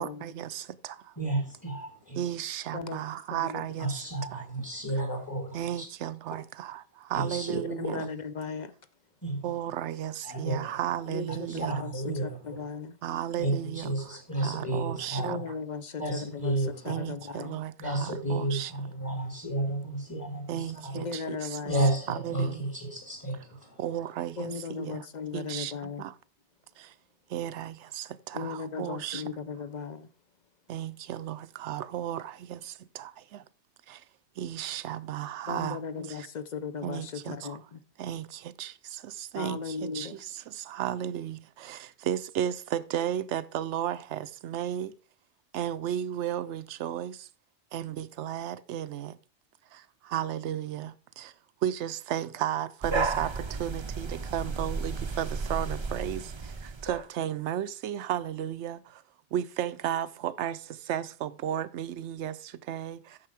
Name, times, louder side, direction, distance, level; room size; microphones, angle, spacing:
voice 1, 0.0-1.1 2.2-4.0 4.3-4.5 5.5-8.1 9.4-11.8 13.0-15.4 16.9-18.7 20.5-21.6 22.1-22.7 23.8-25.1 25.3-26.1 26.8-26.9 27.3-29.2 30.7-33.4 33.9-34.0 34.4-35.8 36.1-36.3 36.8-37.6 38.0-44.9 45.5-47.3 47.7-49.2 49.7-51.3 51.6-59.0 59.3-63.2, right 11 dB, 85° right, 0.9 m, -34 dB
voice 2, 1.2-2.2 3.8-5.9 7.1-7.9 9.2-9.5 10.2-10.8 11.3-12.6 13.4-15.4 16.0-17.0 17.3-17.4 17.8-21.1 21.7-23.8, right 1 dB, 15° left, 1.7 m, -32 dB
voice 3, 3.3-3.6 7.8-8.7 11.1-13.0 15.2-17.6 20.9-21.9 24.4-26.1 28.3-30.1 35.5-37.8 39.4-40.2, left 5 dB, 45° left, 0.7 m, -37 dB
Urban Atmos with Dogs Darwin, 52.8-57.1, right 4 dB, 30° right, 0.6 m, -33 dB
8.7 x 6.6 x 4.8 m
omnidirectional pair, 1.1 m